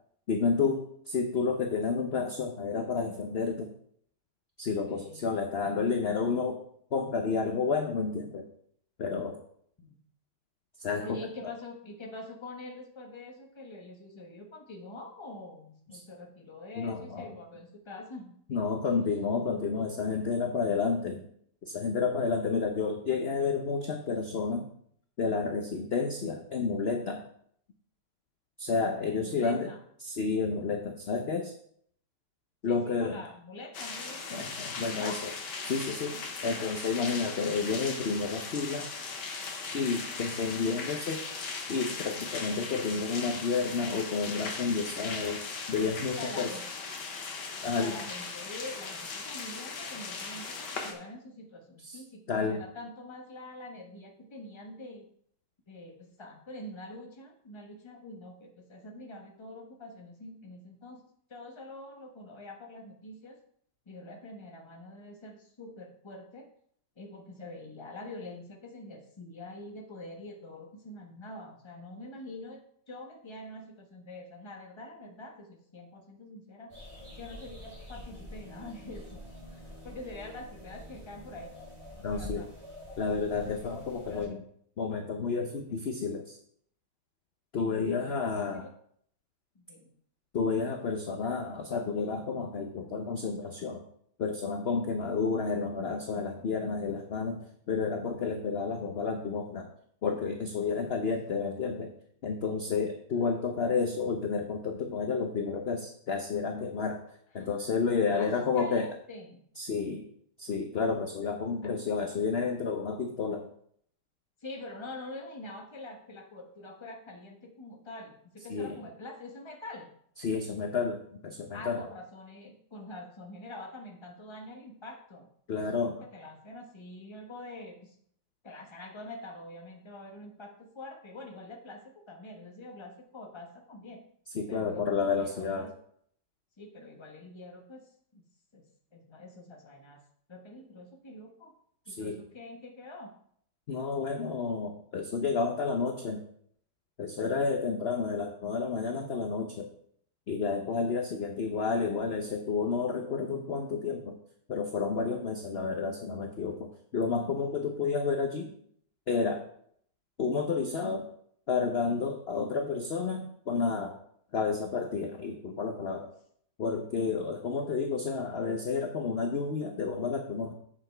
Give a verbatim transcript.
Dime tú, si tú lo que tienes un pedazo de madera para defenderte, si la oposición le está dando el dinero, uno compraría algo bueno, ¿me entiendes? Pero, ¿sabes Oye, cómo ¿y qué está? pasó? ¿Y qué pasó con él después de eso que le, le sucedió? ¿Continuó o, o se retiró de eso y se No, guardó en su casa? no, continuó, continuó, esa gente era para adelante, esa gente era para adelante. Mira, yo llegué a ver muchas personas de la resistencia en muleta, o sea, ellos iban de, Muleta. sí, en muleta, ¿sabes qué es? Sí, Lo sí, que, para muleta, no sé. bueno, eso, sí, sí, sí. Entonces, imagínate, ellos en primera fila y defendiéndose y prácticamente perdiendo una pierna o con el brazo enyesado, veías muchas Para la, personas. para la gente, la gente también era que tenía mucho que valorar en su situación física, o sea, Tal, era tanto más la, la energía que tenían de, de, pues estaban pues, en una lucha, una lucha, uy, no, que pues es admirable todo lo que pasó en ese, en ese entonces. Yo solo lo que uno veía por las noticias, vivirlo de primera mano debe ser súper fuerte, eh, porque se veía la violencia que se ejercía ahí de poder y de todo lo que se manejaba. O sea, no me imagino yo metida en una situación de esas. La verdad, la verdad, te soy cien por ciento sincera, yo no sería partícipe de nada de eso, porque serían las primeras que caen por ahí, no, la verdad. sí. La verdad que fueron como que Pero sí, muy- momentos muy difí- difíciles. Tú veías sí, a, sí. tú veías a personas, o sea, tú llegabas como hasta el punto de concentración, personas con quemaduras en los brazos, en las piernas, en las manos, pero era porque les pegaba las bombas a la lacrimógena, porque eso viene caliente, ¿me entiendes? Entonces, tú al tocar eso o tener contacto con ella, lo primero que ha- te hacía era quemar. Entonces, lo ideal Ah, eso era es como que, caliente. sí, sí, claro, que eso ya con presión, eso viene dentro de una pistola. Sí, pero no, no me imaginaba que la, que la cobertura fuera caliente como tal. Pensé que eso era como Sí, el plástico, eso es metal. sí, eso es metal, eso es Ah, con metal. razón, eh, con razón generaba también tanto daño el impacto. Eso es Claro, porque te lancen así algo de, pues, te lanzan algo de metal, obviamente va a haber un impacto fuerte. Bueno, igual de plástico también, es decir, de plástico de pasta también. sí, Pero claro, por digamos la el hierro es velocidad. más, sí, pero igual el hierro, pues, es, es, es, es, o sea, esa vaina es re peligroso, qué loco. ¿Y todo eso Sí. qué, en qué quedó? No, bueno, eso llegaba hasta la noche. Eso era de temprano, de las nueve de la mañana hasta la noche. Y ya después al día siguiente igual, igual, él se estuvo, no recuerdo cuánto tiempo, pero fueron varios meses, la verdad, si no me equivoco. Lo más común que tú podías ver allí era un motorizado cargando a otra persona con la cabeza partida, y disculpa la palabra, porque, como te digo, o sea, a veces era como una lluvia de bombas lacrimógenas.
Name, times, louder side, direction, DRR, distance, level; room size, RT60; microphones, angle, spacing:
voice 1, 0.3-3.7 4.6-6.6 6.9-8.5 9.0-9.4 10.8-11.2 15.9-16.0 16.8-17.3 18.5-21.3 21.6-24.7 25.2-27.2 28.6-29.7 30.0-31.5 32.6-33.2 34.3-35.3 35.7-36.2 36.4-38.9 39.7-41.2 41.7-45.4 45.7-46.5 47.6-48.0 51.8-52.0 52.3-52.6 82.0-82.5 83.0-84.4 84.8-86.4 87.5-88.6 90.3-93.9 94.2-99.7 100.0-101.9 102.2-108.9 109.6-110.1 110.4-113.4 118.5-118.8 120.2-121.8 125.5-126.0 134.3-135.7 141.9-142.2 143.7-146.3 147.0-149.7 150.3-154.2 154.5-158.5 159.1-159.4 160.2-161.1 161.5-164.0 164.3-166.1 166.6-170.5, left 5 dB, 50° left, 3 dB, 0.8 m, -30 dB
voice 2, 4.9-5.8 9.8-10.0 11.0-18.6 29.1-29.8 32.7-34.4 35.0-35.3 36.1-36.7 37.0-37.2 46.1-46.6 47.8-55.1 55.7-63.4 63.9-66.5 67.0-76.7 77.1-79.2 79.8-81.5 82.1-82.5 84.1-84.4 87.8-88.7 89.5-89.9 107.3-107.7 108.1-109.4 111.6-111.7 114.4-119.9 121.5-125.3 125.6-128.0 128.4-134.0 134.5-135.7 136.6-138.2 138.5-138.6 138.9-140.0 140.3-141.5 141.9-143.1, left 2 dB, 20° left, 2 dB, 1.0 m, -45 dB
sound 1, 33.7-50.9, left 4 dB, 70° left, 1.8 m, -38 dB
sound 2, 76.7-84.2, left 1 dB, 15° right, 3.3 m, -46 dB
8.0 x 6.2 x 4.5 m, 0.65 s
omnidirectional pair, 1.9 m